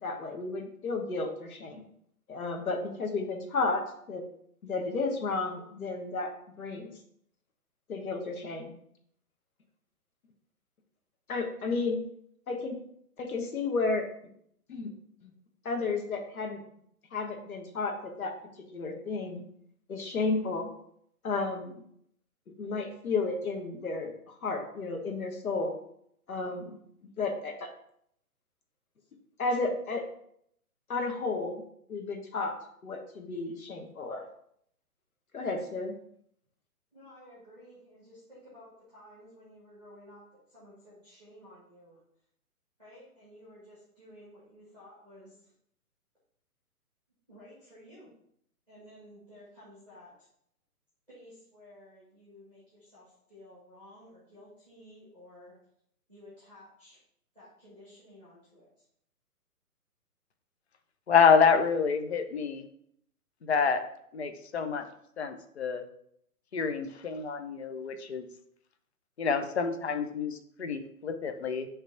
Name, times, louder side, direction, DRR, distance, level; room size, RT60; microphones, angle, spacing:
voice 1, 0.0-1.8 2.3-3.8 4.1-4.2 4.6-6.3 6.6-6.9 7.9-8.7 11.3-12.0 12.5-12.8 13.2-14.1 14.7-14.9 15.2-15.3 15.6-16.6 17.1-18.3 18.7-19.4 19.9-20.7 21.2-21.8 22.6-25.8 26.3-26.8 27.2-27.7 29.4-30.0 30.9-31.6 31.9-32.5 32.8-34.3 35.3-35.9, left 3 dB, 65° left, 3 dB, 1.6 m, -32 dB
voice 2, 36.9-42.0 42.8-45.5 47.3-48.1 48.7-50.1 51.1-55.6 56.1-57.0 57.3-58.8, left 1 dB, 5° left, -10 dB, 1.2 m, -54 dB
voice 3, 61.1-62.7 63.4-63.8 64.1-64.9 65.2-65.9 66.5-68.3 69.2-71.7, left 6 dB, 45° left, 7 dB, 0.6 m, -27 dB
5.7 x 3.4 x 5.8 m, 0.70 s
hypercardioid pair, 175°, 45 cm